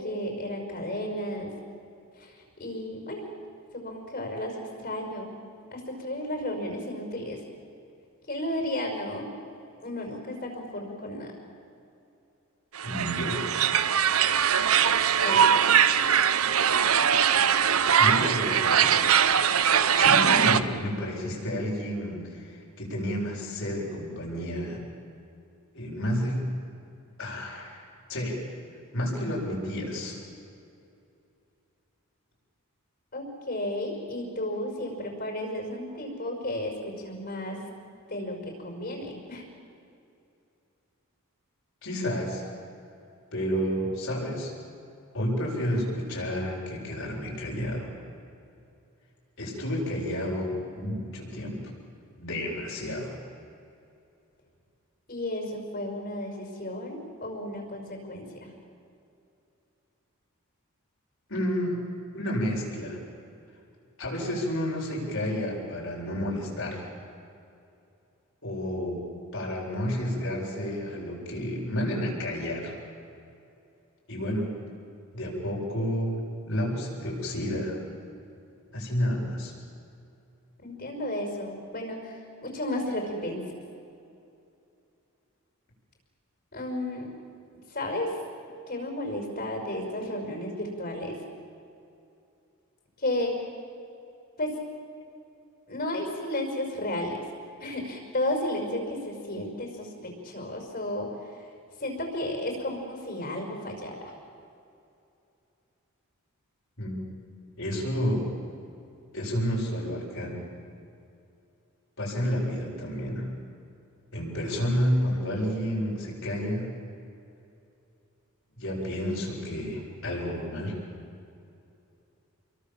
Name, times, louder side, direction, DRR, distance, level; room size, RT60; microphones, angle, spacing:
voice 1, 0.0-1.5 2.1-3.3 3.7-5.3 5.7-7.4 8.3-9.3 9.8-11.3 15.2-15.5 33.1-37.7 38.1-39.5 55.1-58.5 80.6-83.5 86.5-87.1 87.7-88.2 88.7-91.2 93.0-93.4 94.4-94.6 95.7-97.2 97.6-101.5 101.8-104.2, left 1 dB, 45° left, 2 dB, 5.7 m, -33 dB
voice 2, 12.8-13.4 18.0-19.0 19.9-24.8 25.7-26.4 27.2-28.4 28.9-30.2 41.8-42.4 43.3-44.5 45.1-47.9 49.4-51.6 52.2-53.2 61.3-61.8 62.1-63.0 64.0-66.8 68.4-69.0 69.3-72.8 74.1-74.5 75.1-77.8 78.7-79.5 106.8-107.0 107.6-108.3 109.1-110.4 112.0-113.3 114.1-116.7 118.5-120.7, equal, 60° left, -3 dB, 7.5 m, -30 dB
sound 1, 12.8-20.6, right 8 dB, 75° right, 0.9 m, -21 dB
29.0 x 23.0 x 7.5 m, 2.7 s
head